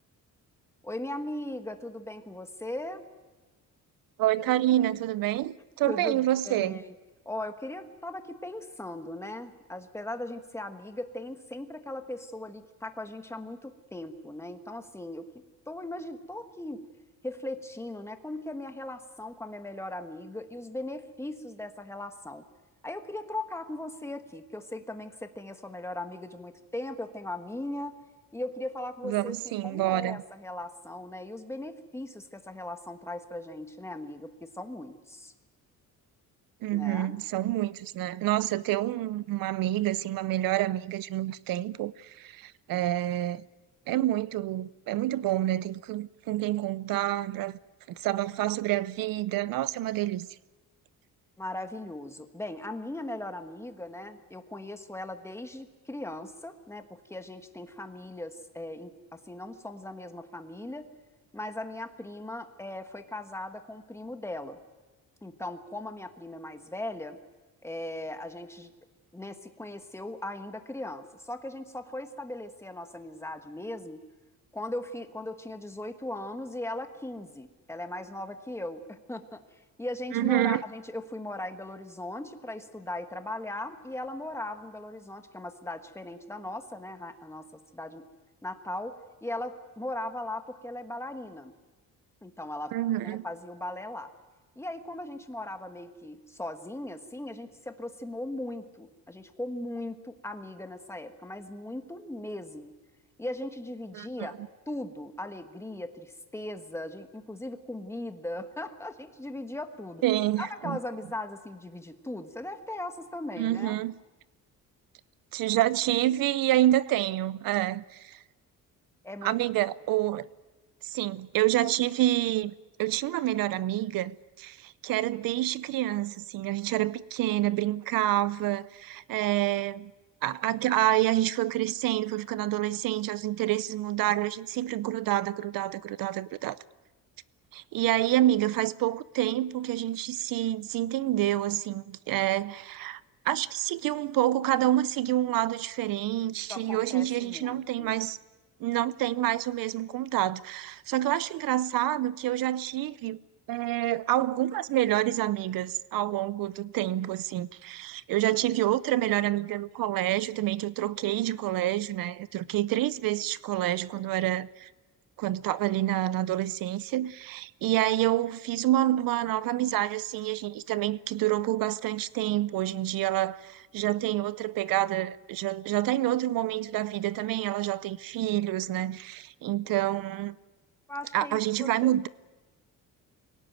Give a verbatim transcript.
Oi, minha amiga, tudo bem com você? Oi, Karina, tudo bem? Tô bem, e Tudo você? bem. Ó, eu queria, tava aqui pensando, né? Apesar da gente ser amiga, tem sempre aquela pessoa ali que tá com a gente há muito tempo, né? Então, assim, eu que- tô imaginando, tô aqui refletindo, né? Como que é a minha relação com a minha melhor amiga e os benefícios dessa relação. Aí eu queria trocar com você aqui, porque eu sei também que você tem a sua melhor amiga de muito tempo, eu tenho a minha, e eu queria falar com você, Vamos assim, sim, como é bora. essa relação, né? E os benefícios que essa relação traz pra gente, né, amiga? Porque são muitos, né? Uhum, são muitos, né? Nossa, ter um- uma amiga, assim, uma melhor amiga de muito tempo, é, é muito, é muito bom, né? Tem com, com quem contar, pra desabafar sobre a vida. Nossa, é uma delícia. Maravilhoso. Bem, a minha melhor amiga, né? Eu conheço ela desde criança, né? Porque a gente tem famílias, é, em- assim, não somos a mesma família, mas a minha prima é, foi casada com o primo dela. Então, como a minha prima é mais velha, é, a gente, né, se conheceu ainda criança. Só que a gente só foi estabelecer a nossa amizade mesmo quando eu, fi, quando eu tinha dezoito anos e ela quinze. Ela é mais nova que eu. E a gente morar, a Uhum, gente, eu fui morar em Belo Horizonte para estudar e trabalhar, e ela morava em Belo Horizonte, que é uma cidade diferente da nossa, né, a nossa cidade natal, e ela morava lá porque ela é bailarina. Então ela, né, uhum, fazia o balé lá. E aí, como a gente morava meio que sozinha, assim, a gente se aproximou muito. A gente ficou muito amiga nessa época, mas muito mesmo. E a gente dividia uhum. tudo, alegria, tristeza, a gente- inclusive comida. A gente dividia tudo. Sim, Sabe aquelas amizades assim, de dividir tudo? Você deve ter essas também, né? uhum. Já tive e ainda tenho. É. É muito. Amiga, o... sim, eu já tive. Eu tinha uma melhor amiga que era desde criança, assim, a gente era pequena, brincava, é, a- a- aí a gente foi crescendo, foi ficando adolescente, os interesses mudaram, a gente sempre grudada, grudada, grudada, grudada. E aí, amiga, faz pouco tempo que a gente se desentendeu, assim, é, acho que seguiu um pouco, cada uma seguiu um lado Isso diferente, e hoje em dia a acontece gente não tem muito. mais, não tem mais o mesmo contato. Só que eu acho engraçado que eu já tive é, algumas melhores amigas ao longo do tempo, assim. Eu já tive outra melhor amiga no colégio também, que eu troquei de colégio, né? Eu troquei três vezes de colégio quando eu era, quando estava ali na, na adolescência. E aí eu fiz uma, uma nova amizade, assim, e, a gente, e também que durou por bastante tempo. Hoje em dia ela já tem outra pegada, já, já tá em outro momento da vida também, ela já tem filhos, né? Então Eu acho que é a, a isso que gente vai você. mudar.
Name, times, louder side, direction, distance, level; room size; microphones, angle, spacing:
voice 1, 0.8-3.1 5.9-6.9 7.2-15.3 15.7-16.8 17.2-22.4 22.8-28.0 28.3-35.3 36.7-37.1 51.4-60.9 61.3-64.6 65.2-67.2 67.6-68.7 69.1-74.0 74.5-88.0 88.4-91.5 92.2-92.7 93.0-94.1 94.5-102.7 103.2-104.4 104.7-110.0 110.4-113.8 119.0-119.3 119.6-119.7 146.5-147.9 180.9-181.9, left 1 dB, 10° left, 1.3 m, -38 dB
voice 2, 4.2-6.8 29.0-30.2 36.6-43.5 43.9-47.6 47.9-50.3 80.1-80.6 92.7-93.2 103.9-104.3 110.0-110.8 113.4-113.9 115.3-118.2 119.2-120.3 120.8-122.5 122.8-129.9 130.2-136.6 137.5-148.2 148.6-153.2 153.5-164.7 165.2-180.4 181.1-182.1, right 14 dB, 80° right, 0.7 m, -28 dB
24.5 x 17.5 x 9.2 m
cardioid pair, 150°, 34 cm